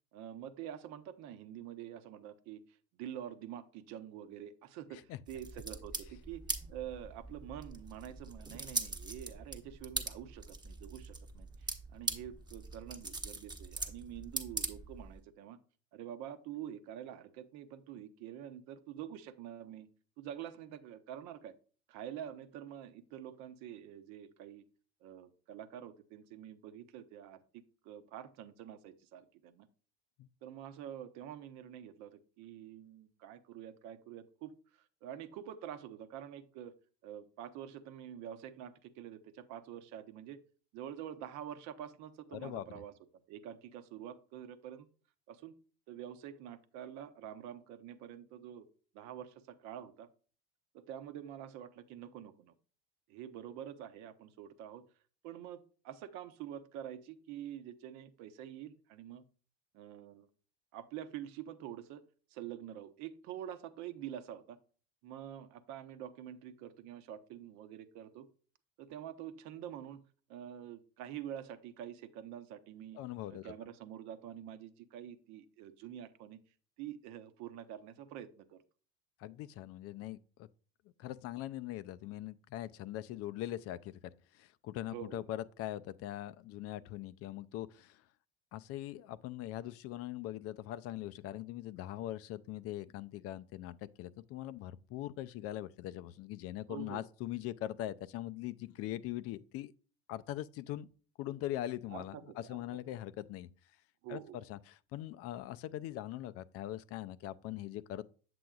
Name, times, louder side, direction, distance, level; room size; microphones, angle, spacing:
voice 1, 0.1-2.6 3.0-6.4 6.7-15.6 15.9-19.9 20.2-21.5 21.9-24.7 25.0-29.7 30.4-36.7 37.0-40.4 40.7-42.9 43.3-44.9 45.3-45.5 45.9-48.7 48.9-50.1 50.7-52.5 53.1-54.8 55.2-55.6 55.8-59.2 59.7-60.3 60.7-62.0 62.3-64.6 65.0-68.3 68.8-70.0 70.3-73.0 73.3-76.4 76.8-78.6 84.9-85.3 96.7-97.0 101.9-102.6 104.0-104.5, right 10 dB, 60° right, 0.9 m, -47 dB
sound 1, 5.3-15.2, right 3 dB, 15° right, 1.1 m, -42 dB
voice 2, 42.3-42.7 72.9-73.5 79.2-80.5 81.0-84.0 84.3-88.0 88.5-99.7 100.1-100.9 101.2-103.5 104.1-108.0, left 13 dB, 50° left, 0.4 m, -41 dB
7.8 x 7.6 x 2.3 m
hypercardioid pair, 85°, 31 cm